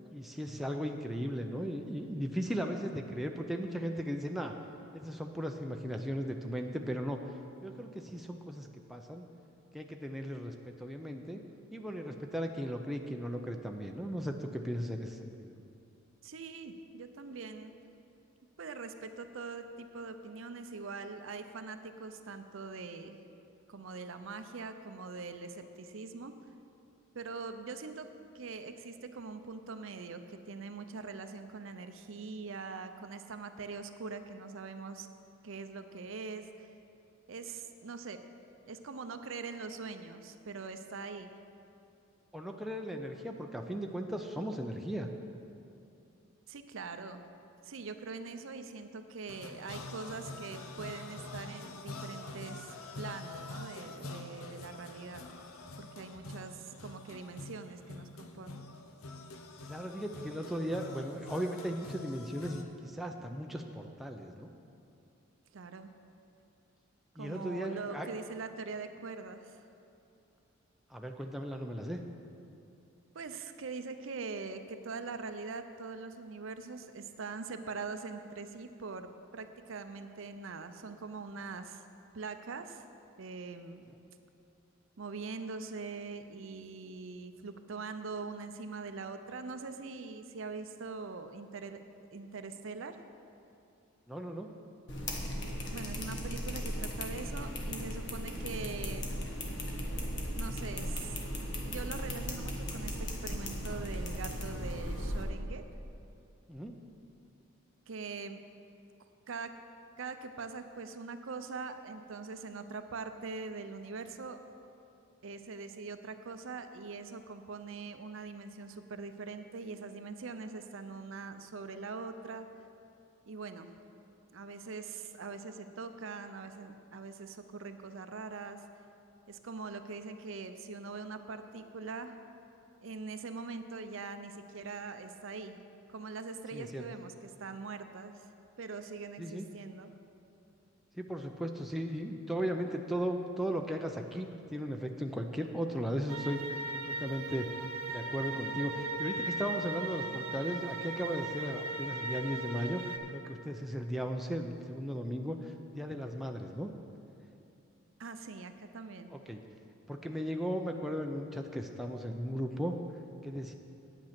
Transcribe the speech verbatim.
Y sí es algo increíble, ¿no? Y, y difícil a veces de creer, porque hay mucha gente que dice, nah, estas son puras imaginaciones de tu mente, pero no. Yo creo que sí son cosas que pasan, que hay que tenerle respeto, obviamente, y bueno, y respetar a quien lo cree y quien no lo cree también, ¿no? No sé tú qué piensas en ese sentido. Sí, yo también. Pues respeto todo tipo de opiniones. Igual hay fanáticos tanto de como de la magia como del escepticismo, pero yo siento que existe como un punto medio que tiene mucha relación con la energía, con esta materia oscura que no sabemos qué es lo que es. Es, no sé, es como no creer en los sueños, pero está ahí. O no creer en la energía, porque a fin de cuentas somos energía. Sí, claro. Sí, yo creo en eso y siento que hay cosas que pueden estar en diferentes planos, ¿no? de, de, de la realidad, porque hay muchas como que dimensiones que nos componen. Claro, fíjate que el otro día, bueno, obviamente hay muchas dimensiones y quizás hasta muchos portales, ¿no? Claro. Como y el otro día, lo ah, que dice la teoría de cuerdas. A ver, cuéntamela, no me la sé. Pues que dice que, que toda la realidad, todos los universos están separados entre sí por prácticamente nada. Son como unas placas eh, moviéndose y fluctuando una encima de la otra. No sé si, si ha visto Inter, Interstellar. No, no, no. Bueno, es una película que trata de eso y se supone que, no sé, es, yo lo relaciono mucho con este experimento del gato de Schrödinger, uh-huh. que cada, cada que pasa pues una cosa, entonces en otra parte del universo eh, se decide otra cosa y eso compone una dimensión súper diferente y esas dimensiones están una sobre la otra y bueno, a veces, a veces se tocan, a veces, a veces ocurren cosas raras. Es como lo que dicen que si uno ve una partícula, en ese momento ya ni siquiera está ahí, como las estrellas sí, que vemos que están muertas, pero siguen sí, existiendo. Sí. sí, por supuesto, sí, y obviamente todo, todo lo que hagas aquí tiene un efecto en cualquier otro lado, eso estoy completamente de acuerdo contigo. Y ahorita que estábamos hablando de los portales, aquí acaba de ser apenas el día diez de mayo, creo que ustedes es el día once, el segundo domingo, Día de las Madres, ¿no? Ah, sí, acá también. Ok, porque me llegó, me acuerdo en un chat que estamos en un grupo, que decía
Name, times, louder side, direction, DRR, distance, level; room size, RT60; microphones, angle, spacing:
voice 1, 0.1-4.5 4.9-7.2 7.6-9.2 9.7-11.4 11.7-15.5 42.3-45.1 59.7-64.5 67.2-68.1 70.9-72.0 94.1-94.5 106.5-106.7 136.5-136.8 139.2-139.5 141.0-146.4 146.8-147.5 147.9-152.8 153.1-156.7 159.1-159.4 159.9-162.7 163.2-163.5, equal, ahead, 2 dB, 0.4 m, -37 dB
voice 2, 16.2-17.7 18.6-23.2 23.7-26.3 27.1-28.1 28.3-35.1 35.4-36.7 37.3-38.2 38.7-41.3 46.5-47.2 47.6-55.3 55.8-58.6 65.5-65.9 67.2-69.6 73.1-81.8 82.1-82.8 83.2-83.8 85.0-91.8 92.1-93.0 95.7-99.1 100.3-101.2 101.6-105.7 107.9-108.4 109.3-109.5 110.0-114.4 115.2-122.5 123.3-123.7 124.3-128.6 129.3-132.2 132.8-135.6 135.9-138.3 138.6-139.9 158.0-159.1, right 4 dB, 65° right, 9 dB, 0.5 m, -43 dB
sound 1, 49.3-62.6, left 2 dB, 85° left, 0.8 m, -46 dB
sound 2, 94.9-105.2, equal, 55° left, 1.3 m, -37 dB
sound 3, 146.1-153.0, right 2 dB, 85° right, 1.0 m, -38 dB
8.9 x 8.8 x 5.9 m, 2.6 s
head